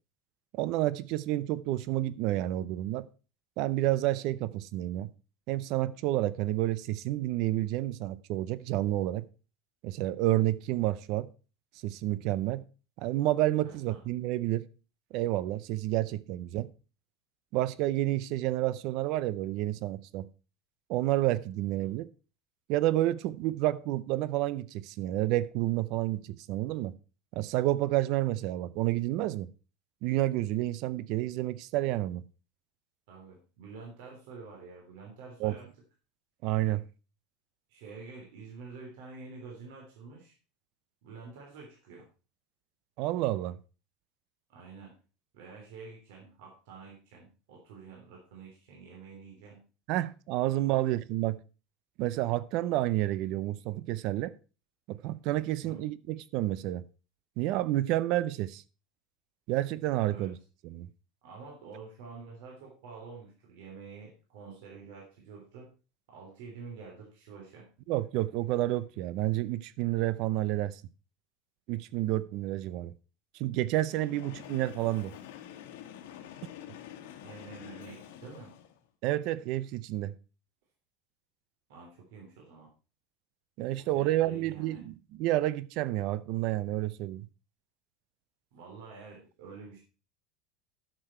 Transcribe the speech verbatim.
Ondan açıkçası benim çok da hoşuma gitmiyor yani o durumlar. Ben biraz daha şey kafasındayım ya. Hem sanatçı olarak hani böyle sesini dinleyebileceğim bir sanatçı olacak canlı olarak. Mesela örnek kim var şu an? Sesi mükemmel. Yani Mabel Matiz bak dinlenebilir. Eyvallah. Sesi gerçekten güzel. Başka yeni işte jenerasyonlar var ya böyle yeni sanatçılar. Onlar belki dinlenebilir. Ya da böyle çok büyük rock gruplarına falan gideceksin yani. Rap grubuna falan gideceksin anladın mı? Ya Sagopa Kajmer mesela bak. Ona gidilmez mi? Dünya gözüyle insan bir kere izlemek ister yani onu. Abi Bülent Ersoy var ya. Bülent Ersoy Of. artık Aynen. şeye gel, İzmir'de bir tane yeni gazino açılmış. Bülent Ersoy çıkıyor. Allah Allah. Aynen. Veya şeye gideceksin. Haktan'a gideceksin. Oturacaksın. Rakını içeceksin. Yemeğini yiyeceksin. Heh, ağzın bağlı yaşın bak. Mesela Hak'tan da aynı yere geliyor Mustafa Keser'le. Bak Hak'tan'a kesinlikle gitmek istiyorum mesela. Niye abi? Mükemmel bir ses. Gerçekten harika bir Evet. ses yani. Ama o şu an mesela çok pahalı olmuştur. Yemeği, konseri, cartı, curtu. altı yedi milyardır kişi başı. Yok yok o kadar yoktu ya. Bence üç bin liraya falan halledersin. üç bin dört bin lira civarı. Şimdi geçen sene bir buçuk milyar falandı. Ne ne ne ne değil mi? Evet evet hepsi içinde. Tamam, çok iyiymiş o zaman. Ya işte oraya ben Fena değil bir, bir, yani. bir ara gideceğim ya aklımda yani öyle söyleyeyim. Vallahi eğer öyle bir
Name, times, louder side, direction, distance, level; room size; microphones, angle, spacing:
voice 1, 0.5-3.1 3.6-5.1 5.5-9.2 9.8-11.3 11.8-12.6 13.0-14.7 15.1-16.7 17.5-20.3 20.9-22.1 22.7-26.9 27.3-29.5 30.0-32.2 35.4-35.6 36.4-36.8 43.0-43.6 49.9-51.4 52.0-54.3 54.9-56.8 57.4-58.6 59.5-60.4 60.6-60.9 67.9-70.8 71.7-72.9 73.3-75.1 79.0-80.1 83.6-87.3, right 15 dB, 45° right, 0.5 m, -30 dB
voice 2, 13.6-14.0 33.1-35.7 37.7-40.3 41.0-42.1 44.5-45.0 45.3-49.6 50.7-50.8 55.6-55.8 60.1-60.3 61.2-65.7 66.1-67.7 77.2-78.5 81.7-82.7 83.7-84.8 88.5-89.8, right 4 dB, 65° right, 3.3 m, -48 dB
Train, 73.8-78.8, left 10 dB, 80° left, 1.6 m, -47 dB
11.5 x 6.7 x 4.4 m
supercardioid pair, 175°, 0 cm